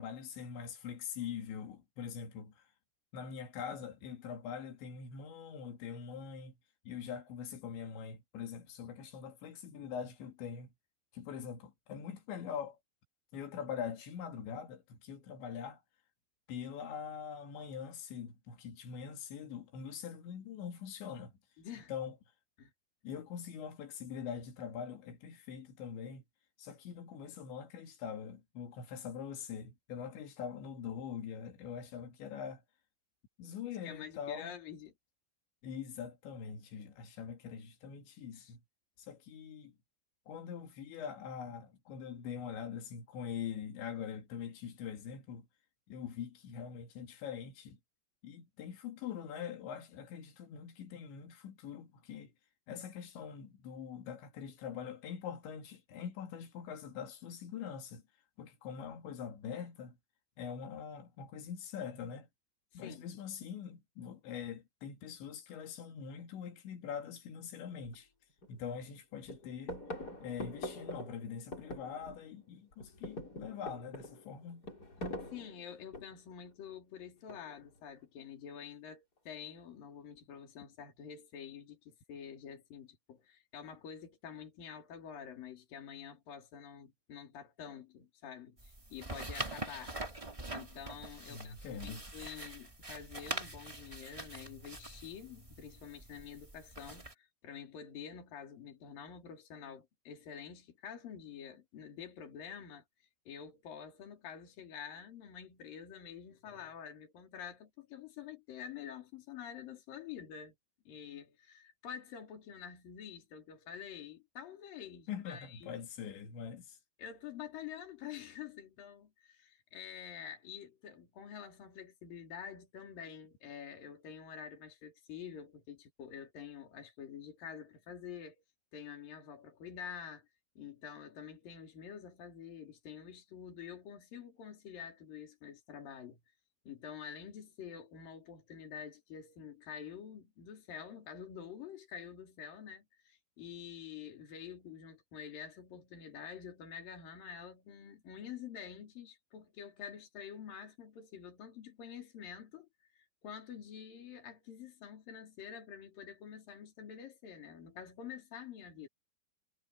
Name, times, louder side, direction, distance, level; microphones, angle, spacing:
voice 1, 0.0-2.7 3.1-6.6 6.9-10.7 11.1-12.8 13.3-15.8 16.5-21.3 21.9-22.2 23.0-26.2 26.6-32.6 33.4-34.5 35.6-38.6 39.1-39.7 40.3-45.5 45.9-47.8 48.2-52.3 52.7-58.0 58.4-60.0 60.4-62.3 62.7-68.1 68.5-69.8 70.2-74.7 91.3-92.0 115.1-116.8, left 7 dB, 90° left, 4.7 m, -43 dB
voice 2, 21.6-21.9 22.6-22.7 33.8-34.9 38.3-38.5 62.7-63.1 75.3-90.0 90.5-102.8 103.3-110.5 110.9-115.7 117.0-128.4 128.7-130.3 130.6-136.2 136.6-152.7 153.0-158.9, left 8 dB, 55° left, 4.8 m, -48 dB
sound 1, 67.8-68.0 68.4-69.0 69.3-72.4 72.7-76.3 77.3-77.8, left 1 dB, 20° left, 5.2 m, -44 dB
sound 2, 88.6-97.1, right 2 dB, 35° right, 0.5 m, -44 dB
omnidirectional pair, 5.0 m